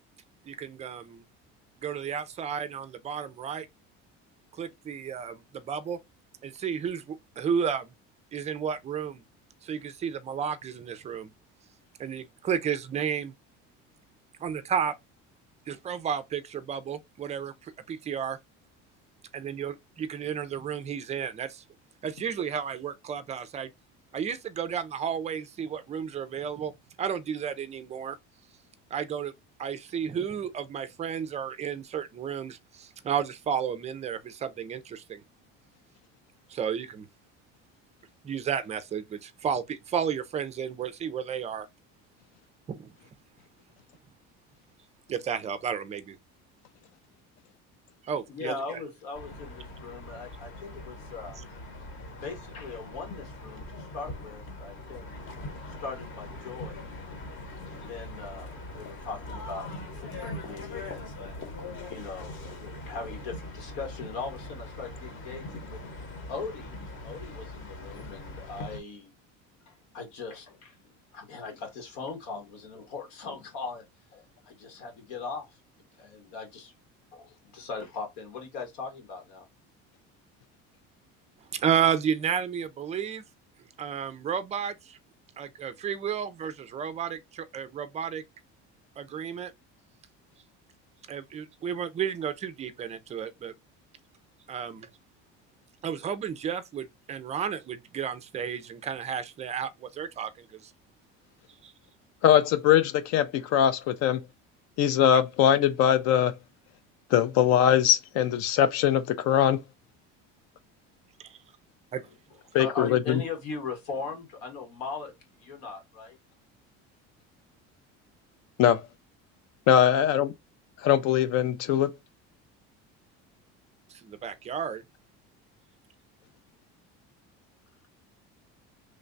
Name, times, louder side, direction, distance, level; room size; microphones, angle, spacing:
voice 1, 0.5-1.2 1.8-3.7 4.6-6.0 6.4-7.9 8.3-9.2 9.6-11.3 12.0-13.3 14.4-14.9 15.9-18.4 19.3-21.6 22.0-23.7 24.1-26.7 27.0-28.2 28.9-29.3 29.6-35.2 36.5-37.1 38.2-41.7 42.7-42.9 45.1-46.2 48.0-48.8 81.5-83.2 83.8-85.0 85.4-88.2 89.0-89.5 91.1-93.5 94.5-94.9 95.8-100.6 101.6-101.7 111.3-111.4 111.9-112.0 124.0-124.8, right 8 dB, 25° right, 0.4 m, -32 dB
voice 2, 48.3-51.4 52.2-55.1 55.8-56.8 57.7-60.9 61.8-65.8 66.3-66.8 67.0-69.1 69.7-70.8 71.1-73.8 74.1-75.6 75.9-76.7 77.1-79.4 112.0-112.1 112.5-115.1 115.4-116.2, left 4 dB, 85° left, 1.6 m, -39 dB
sound 1, 49.2-68.8, left 2 dB, 40° left, 1.0 m, -41 dB
voice 3, 102.2-104.2 104.8-106.3 107.1-109.6 112.5-113.2 118.6-118.8 119.7-120.3 120.8-121.9, left 10 dB, 60° left, 0.5 m, -22 dB
3.2 x 2.2 x 3.8 m
cardioid pair, 155°, 30 cm